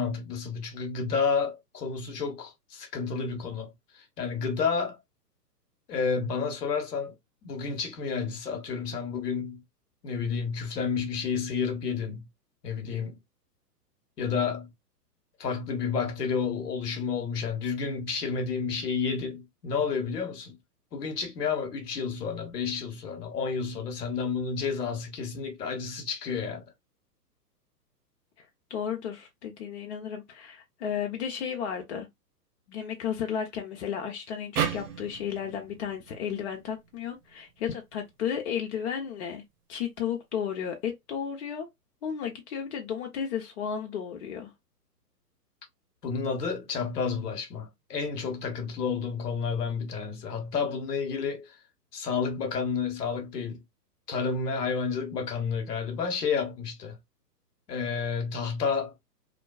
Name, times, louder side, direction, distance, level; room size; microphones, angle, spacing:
voice 1, 0.0-5.0 5.9-7.1 7.4-9.6 10.0-12.2 12.6-13.2 14.2-14.7 15.4-20.6 20.9-26.6 46.0-51.6 51.9-53.6 54.1-57.0 57.7-58.9, left 5 dB, 70° left, 1.0 m, -30 dB
voice 2, 28.4-32.1 32.7-39.4 39.7-41.7 42.0-44.5, left 8 dB, 45° left, 0.6 m, -33 dB
sound 1, 34.6-37.8, right 8 dB, 60° right, 0.9 m, -35 dB
2.6 x 2.2 x 2.3 m
hypercardioid pair, 120°, 49 cm